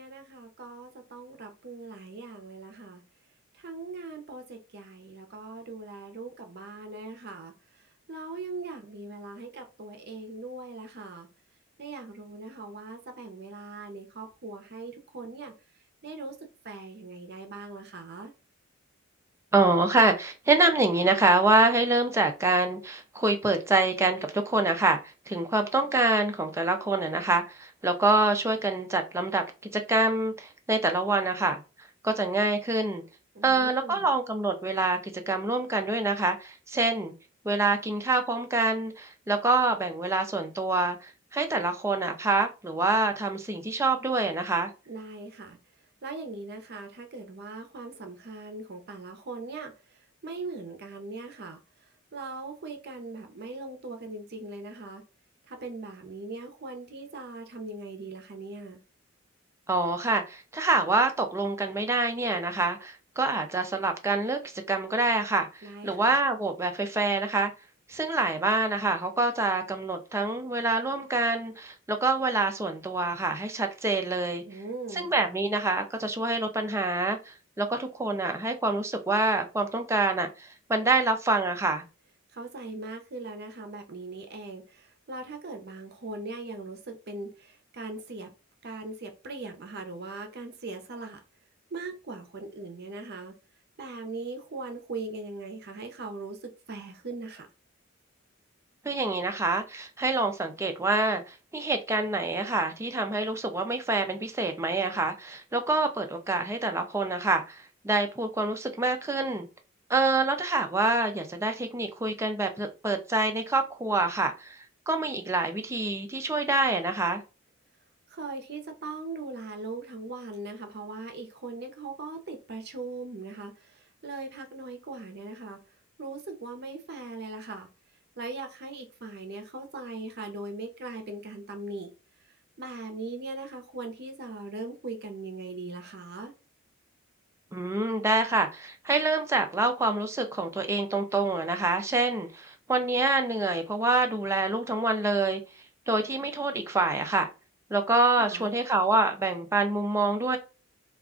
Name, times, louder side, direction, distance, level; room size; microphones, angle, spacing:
voice 1, 0.0-3.0 3.6-7.5 7.8-11.3 11.8-15.5 16.0-16.4 16.6-18.3 33.3-34.1 44.9-45.6 46.0-51.6 52.1-55.0 55.5-58.8 65.6-66.2 74.4-75.1 82.3-88.3 88.6-91.2 91.7-93.3 93.8-97.5 118.1-125.6 126.0-127.7 128.2-131.9 132.6-136.3 148.2-148.5, right 3 dB, 55° right, 0.6 m, -40 dB
voice 2, 19.5-31.6 32.0-33.0 33.4-37.1 37.4-44.7 59.7-64.4 64.7-67.5 67.9-74.4 74.9-81.8 98.8-109.5 109.9-114.6 114.9-117.2 137.5-145.4 145.9-147.3 147.7-150.4, right 2 dB, 15° right, 0.4 m, -26 dB
2.4 x 2.2 x 3.6 m
head